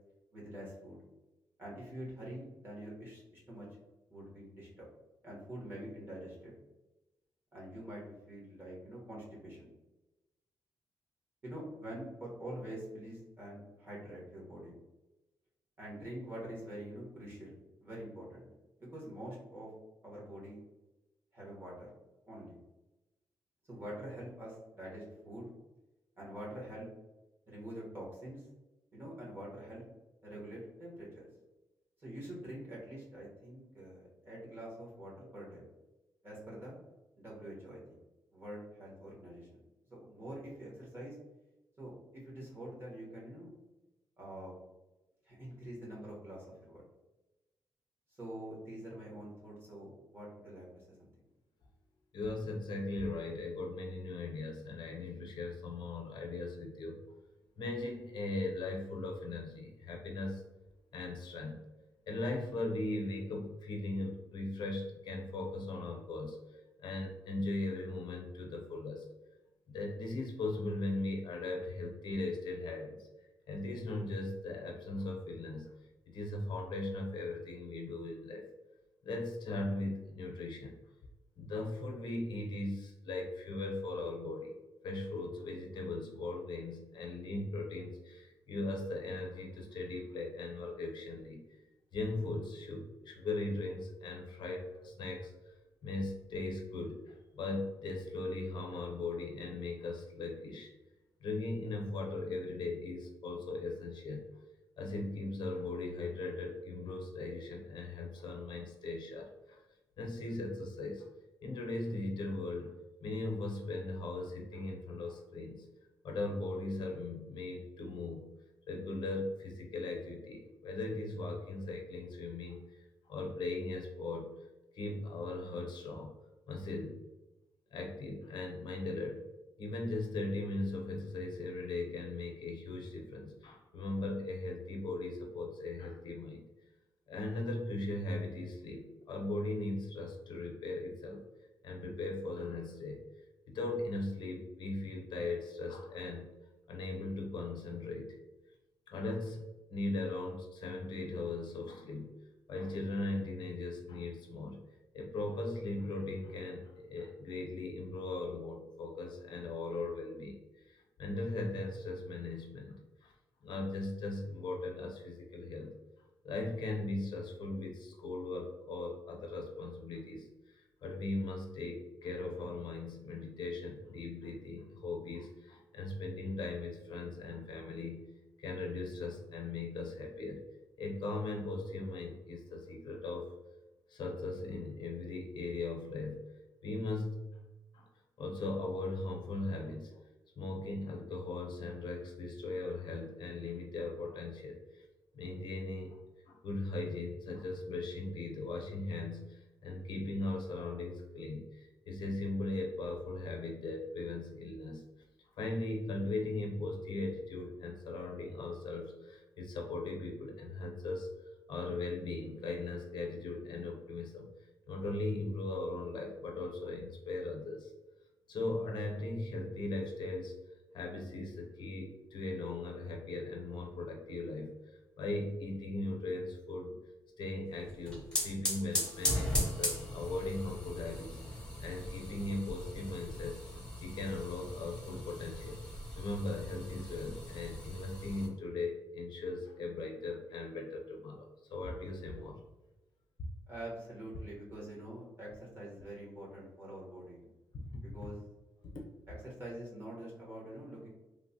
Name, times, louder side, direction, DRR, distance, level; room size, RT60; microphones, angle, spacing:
voice 1, 0.3-1.0 1.6-3.2 3.5-3.7 4.1-4.9 5.2-6.5 7.5-9.7 11.4-14.7 15.8-17.5 17.8-18.5 18.8-19.7 20.0-20.6 21.3-21.9 22.3-22.6 23.7-25.5 26.2-26.9 27.5-28.5 28.9-29.8 30.2-31.3 32.0-35.6 36.2-36.8 37.1-38.0 38.3-39.6 39.9-41.1 41.8-43.5 44.2-44.5 45.2-46.8 48.2-51.1 243.5-247.2 247.8-248.2 249.1-250.9, right 1 dB, 30° right, -5 dB, 1.0 m, -46 dB
voice 2, 52.1-57.0 57.6-60.4 60.9-61.6 62.1-66.4 66.8-69.1 69.7-73.1 73.5-75.7 76.1-78.5 79.0-80.7 81.4-84.6 84.8-91.4 91.9-95.5 95.8-100.7 101.2-104.3 104.8-109.6 110.0-111.1 111.4-115.7 116.0-118.3 118.7-122.8 123.1-124.3 124.7-126.1 126.5-127.0 127.7-129.2 129.6-136.4 137.1-141.2 141.6-143.1 143.5-146.3 146.7-148.2 148.9-152.2 152.5-154.6 154.9-163.1 163.4-165.7 166.2-178.0 178.4-180.4 180.8-183.3 183.9-186.2 186.6-187.4 187.7-187.9 188.2-190.0 190.4-194.8 195.1-196.0 196.3-204.8 205.4-211.1 211.5-214.2 214.7-217.7 218.3-220.3 220.7-224.5 225.0-226.7 227.2-231.2 231.6-233.4 233.8-235.6 236.0-242.4 248.7-248.8, left 2 dB, 80° left, 1 dB, 0.6 m, -39 dB
sound 1, 227.7-238.3, left 1 dB, 10° left, 0.6 m, -38 dB
3.1 x 2.1 x 2.6 m, 1.0 s
wide cardioid pair, 160°, 8 cm